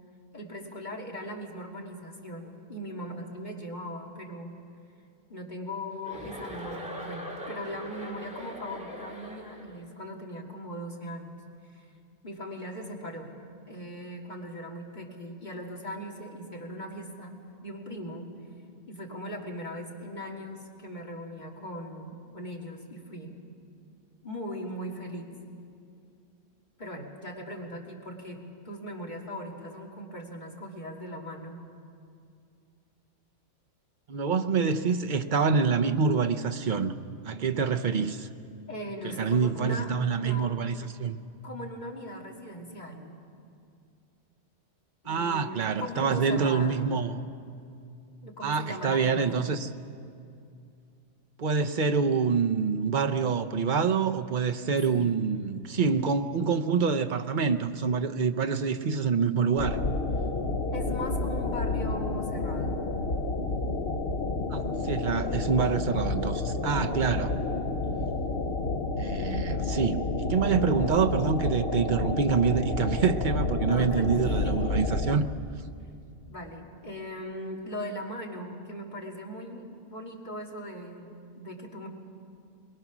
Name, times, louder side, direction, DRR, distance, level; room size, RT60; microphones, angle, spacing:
voice 1, 0.3-4.6 5.3-11.4 11.7-11.9 12.2-13.3 13.7-17.4 17.6-18.3 18.9-23.4 24.2-25.4 26.8-31.6 38.7-40.6 41.4-43.2 45.0-46.9 48.2-49.6 54.9-55.2 60.7-62.9 73.6-74.8 76.3-81.9, equal, 40° left, -1 dB, 2.2 m, -39 dB
Chuckle chortle, 6.0-9.8, equal, 5° right, 2.7 m, -41 dB
voice 2, 34.1-36.9 37.2-38.3 39.0-41.2 45.1-47.2 48.4-49.7 51.4-59.8 64.5-67.3 69.0-75.3, right 5 dB, 45° right, 7 dB, 0.8 m, -26 dB
sound 1, 59.6-75.2, left 3 dB, 55° left, 1.0 m, -30 dB
22.0 x 21.0 x 6.1 m, 2.4 s
omnidirectional pair, 1.2 m